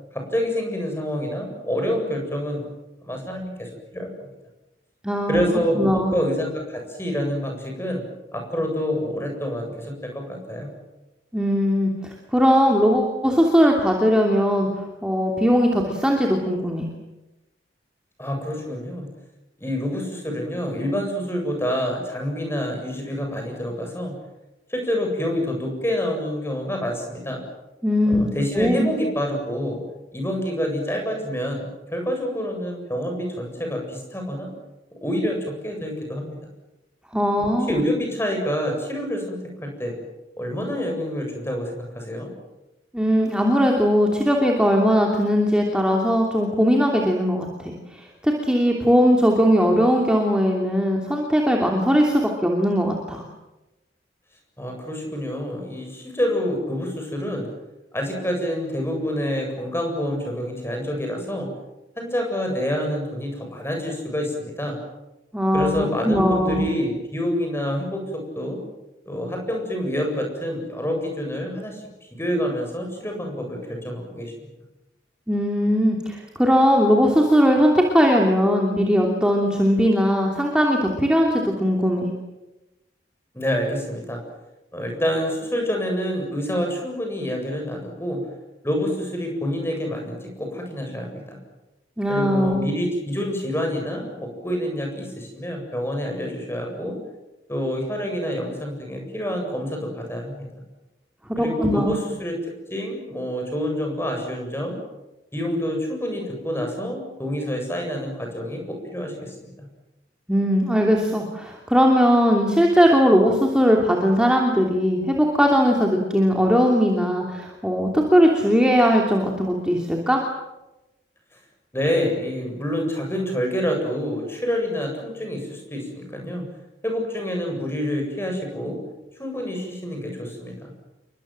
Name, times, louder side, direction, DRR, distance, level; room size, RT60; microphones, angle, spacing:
voice 1, 0.1-2.6 3.0-4.1 5.3-8.0 8.3-10.7 18.2-19.1 19.6-24.1 24.7-27.4 28.1-29.8 30.1-34.5 35.0-36.4 37.4-40.0 40.4-42.3 54.6-57.5 57.9-61.5 62.0-64.8 65.5-68.6 69.1-71.8 72.2-74.3 83.3-84.2 84.7-88.2 88.6-91.4 92.1-97.0 97.5-100.4 101.4-102.4 102.7-104.8 105.3-109.3 121.7-126.4 126.8-128.8 129.2-130.7, equal, 15° left, 2 dB, 7.9 m, -27 dB
voice 2, 5.0-5.4 5.8-6.2 11.3-16.9 27.8-28.3 28.6-28.9 37.1-37.7 42.9-53.2 65.3-66.7 75.3-82.1 92.0-92.7 101.4-101.9 110.3-120.2, equal, 5° right, 0 dB, 3.0 m, -19 dB
29.5 x 23.5 x 7.9 m, 1.0 s
head